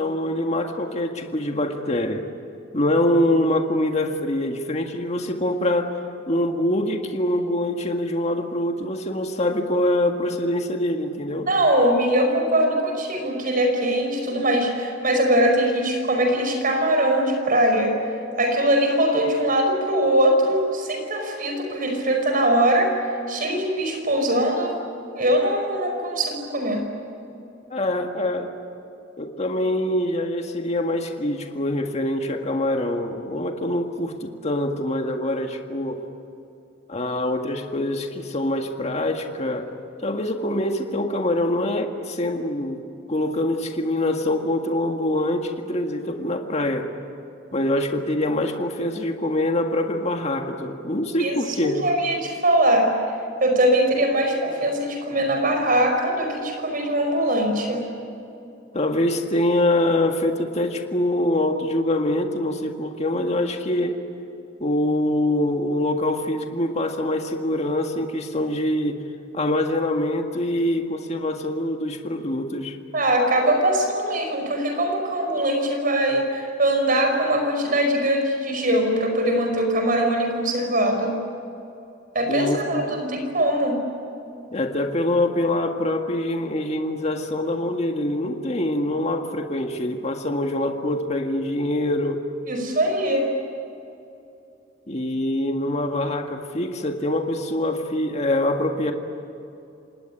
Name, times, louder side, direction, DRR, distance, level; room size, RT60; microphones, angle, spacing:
voice 1, 0.0-2.2 2.7-5.9 6.3-11.5 27.7-28.5 29.2-36.0 36.9-39.7 40.0-42.8 43.1-46.9 47.5-51.8 58.7-64.0 64.6-69.0 69.3-72.7 82.3-82.9 84.5-92.3 94.9-98.9, left 1 dB, 35° left, 4 dB, 1.9 m, -24 dB
voice 2, 11.5-18.0 18.4-22.9 23.3-24.8 25.1-26.8 51.2-51.6 51.8-52.9 53.4-57.8 72.9-81.1 82.1-83.8 92.5-93.3, right 1 dB, 50° right, 4 dB, 5.1 m, -21 dB
26.5 x 19.5 x 9.9 m, 2.7 s
head